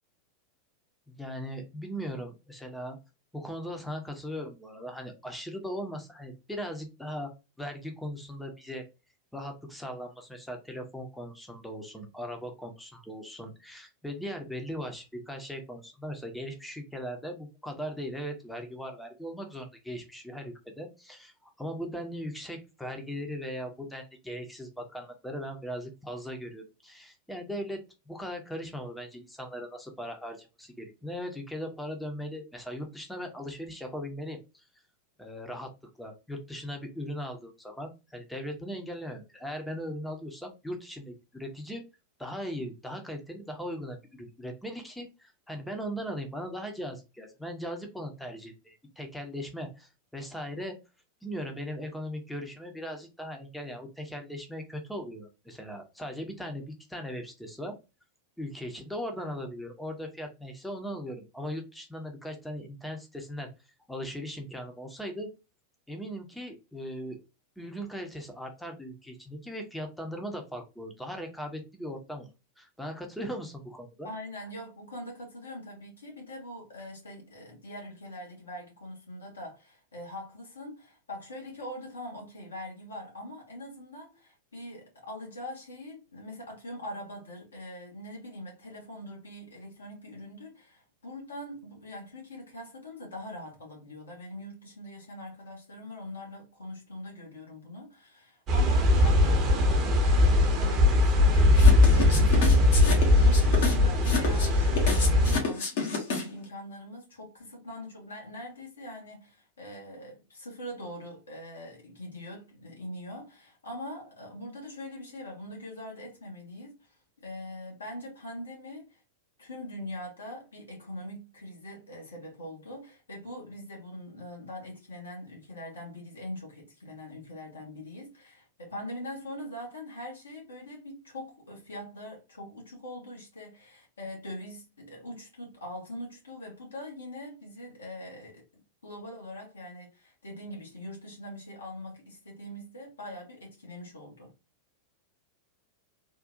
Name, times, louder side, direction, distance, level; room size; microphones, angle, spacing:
voice 1, 1.1-3.0 3.3-7.3 7.6-8.8 9.3-27.8 28.1-34.6 35.2-35.7 36.0-41.8 42.2-50.7 51.2-57.7 58.4-63.5 63.9-65.3 65.9-67.2 67.6-72.3 72.6-74.1, equal, 5° left, 0.8 m, -39 dB
voice 2, 74.0-101.6 101.9-116.8 117.2-119.0 119.4-138.4 138.8-144.3, left 1 dB, 70° left, 1.6 m, -42 dB
sound 1, 98.5-105.4, left 2 dB, 30° right, 0.9 m, -20 dB
sound 2, 101.5-106.4, left 5 dB, 55° left, 1.2 m, -31 dB
3.7 x 2.5 x 2.6 m
figure-of-eight pair, 90°, 0 cm